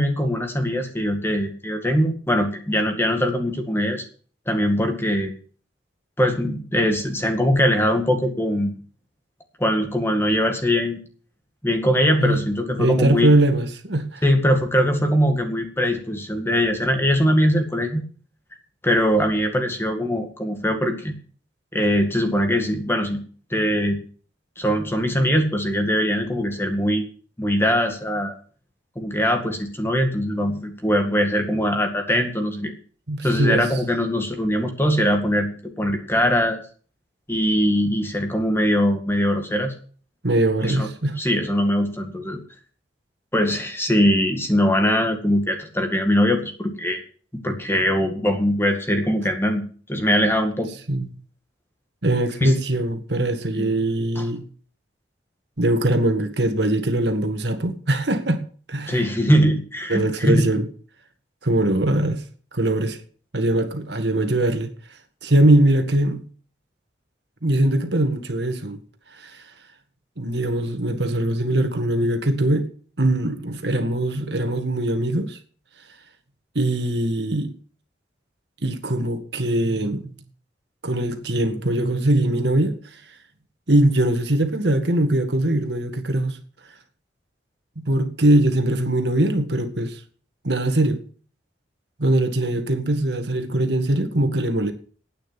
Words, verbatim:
con unas amigas que yo, te, que yo tengo. Bueno, que ya no, ya no trato mucho con ellas, también porque pues es- se han como que alejado un poco con, cual, como el no llevarse bien, bien con ella, pero siento que fue como Evitar muy, problemas. sí, pero fue- creo que fue como que muy predisposición de ellas. Eran- ellas son amigas del colegio, pero a mí me pareció como, como feo porque eh, se supone que sí, bueno, si te, son, son mis amigas, pues ellas deberían como que ser muy, muy dadas a, como que, ah, pues si es tu novia, entonces vamos, puede, puede ser como a- atento, no sé qué. Entonces Sí, era como que es. nos, nos reuníamos todos y era poner, poner caras y, y ser como medio, medio groseras. Medio Y eso, burlas. sí, eso no me gusta. Entonces, pues si, si no van a como que a tratar bien a mi novia, pues porque, porque o vamos a seguir como que andando. Entonces me he alejado un poco. Sí. Hay una Mis- expresión para eso y de Bucaramanga que es Valle que lo lamba un sapo. sí. Esa expresión, como no vas, colabores, ayúdame, a co- ayúdame a ayudarle. Sí, a mí, mira que yo siento que pasa mucho eso. Digamos, me pasó algo similar con una amiga que tuve. Mm, éramos, éramos muy amigos y, y como que con el tiempo yo conseguí mi novia y yo no sé si ella pensaba que nunca iba a conseguir novio, qué carajos, porque yo siempre fui muy noviero, pero pues nada serio. Cuando la china vio que empecé a salir con ella en serio, como que le molé.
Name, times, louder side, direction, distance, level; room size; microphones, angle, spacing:
voice 1, 0.0-4.0 4.5-5.3 6.2-8.7 9.6-11.0 11.6-13.3 14.2-18.0 18.8-21.1 21.7-23.2 23.5-24.0 24.6-27.0 27.4-28.4 29.0-32.7 33.2-35.5 35.8-36.6 37.3-39.7 40.7-40.9 41.2-42.4 43.3-47.0 47.4-49.6 49.9-50.7 52.4-52.5 53.5-53.7 54.2-54.3 58.9-60.5, equal, 15° left, 2.0 m, -21 dB
voice 2, 12.8-14.2 33.1-33.6 40.2-41.2 50.9-51.1 52.0-54.4 55.6-59.0 59.9-60.7 61.4-62.2 62.5-63.0 63.3-64.7 65.2-66.2 67.4-68.8 69.2-69.4 70.2-72.7 73.0-75.4 76.6-77.5 78.6-80.1 80.8-82.8 83.7-86.4 87.8-90.0 90.4-91.0 92.0-94.7, right 1 dB, 65° right, 1.9 m, -21 dB
10.5 x 9.3 x 7.5 m
head